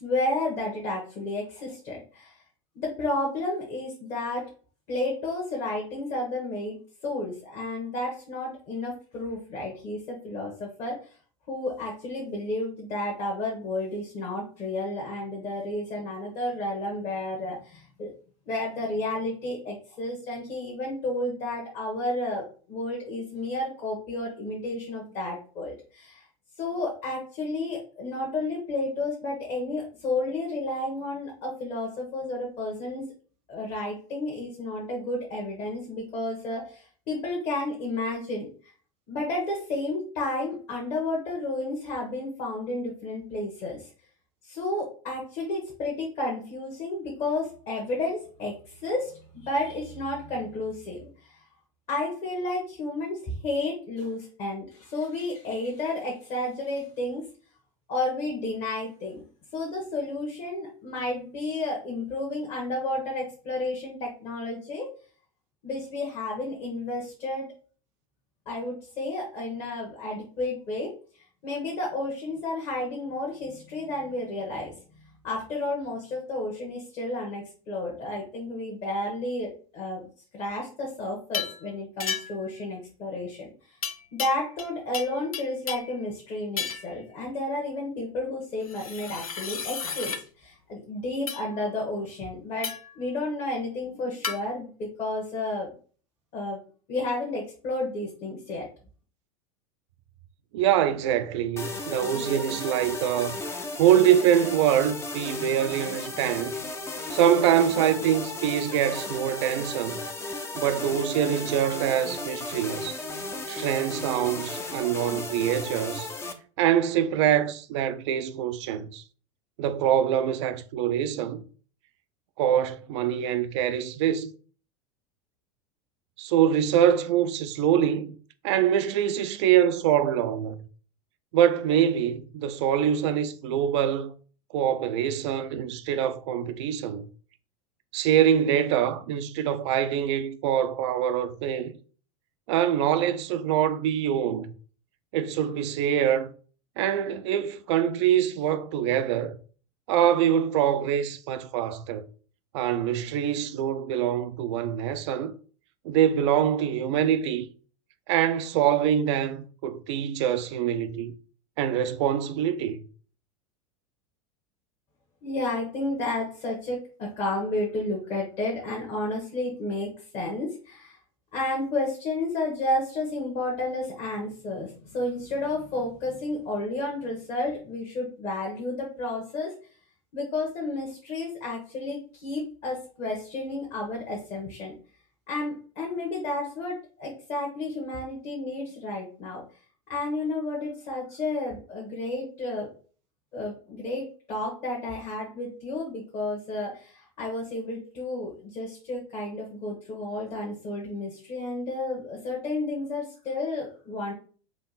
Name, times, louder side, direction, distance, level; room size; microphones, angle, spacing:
voice 1, 0.0-2.4 2.7-4.5 4.9-6.8 7.0-11.0 11.5-18.1 18.5-26.2 26.6-33.0 33.5-38.5 39.1-43.9 44.4-51.4 51.9-57.2 57.9-59.2 59.5-64.9 65.6-67.5 68.5-70.9 71.4-74.7 75.2-80.1 80.3-83.8 84.1-95.7 96.3-96.6 96.9-98.6 165.2-171.0 171.3-179.5 180.1-184.7 185.3-189.4 189.9-192.7 193.3-204.1, left 2 dB, 40° left, 1.3 m, -31 dB
sound 1, 81.3-81.6 82.0-82.5 83.8-84.7 84.9-86.0 86.6-86.9 88.7-90.2 91.3-91.5 92.6-92.9 94.2-94.4, left 6 dB, 80° left, 0.6 m, -33 dB
voice 2, 100.5-103.4 103.8-106.5 107.1-110.1 110.5-113.0 113.5-116.1 116.6-119.0 119.6-121.4 122.4-124.3 126.2-128.2 128.4-130.6 131.3-134.1 134.5-137.1 137.9-141.7 142.5-144.5 145.1-146.3 146.8-149.4 149.9-152.0 152.5-155.3 155.8-157.5 158.1-161.1 161.6-162.9, right 10 dB, 55° right, 0.5 m, -24 dB
sound 2, 101.6-116.3, left 2 dB, 15° left, 0.6 m, -35 dB
4.5 x 2.6 x 4.1 m
figure-of-eight pair, 85°, 18 cm